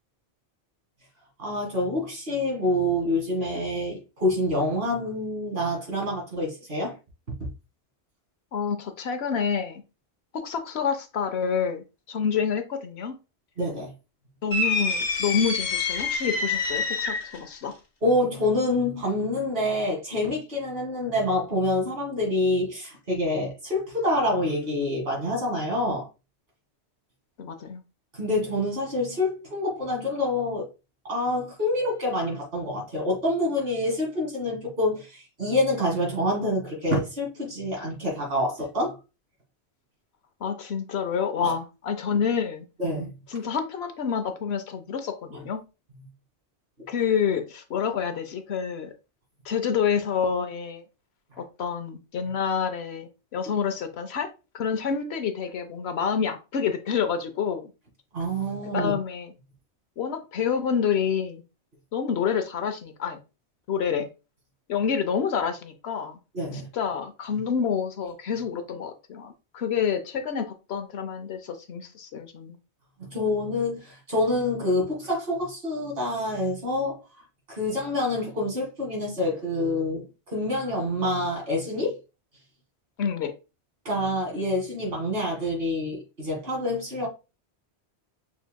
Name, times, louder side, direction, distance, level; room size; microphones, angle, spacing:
voice 1, 1.4-6.9 7.4-7.5 13.6-13.9 18.0-26.0 28.1-30.7 31.0-39.0 41.4-41.5 42.8-43.1 45.3-45.4 58.1-58.9 66.3-66.7 73.0-76.9 77.5-82.0 83.8-87.1, left 1 dB, 60° right, 2.3 m, -27 dB
voice 2, 8.5-9.8 10.3-13.2 14.4-17.7 27.4-27.8 40.4-42.7 43.3-45.6 46.9-48.9 49.4-50.8 51.4-57.7 58.7-59.3 60.0-61.4 61.9-63.2 63.7-64.1 64.7-66.2 66.5-72.6 83.0-83.3, left 7 dB, 70° left, 0.9 m, -28 dB
sound 1, 14.5-17.4, left 4 dB, 90° left, 1.3 m, -27 dB
6.1 x 3.7 x 2.2 m
omnidirectional pair, 1.1 m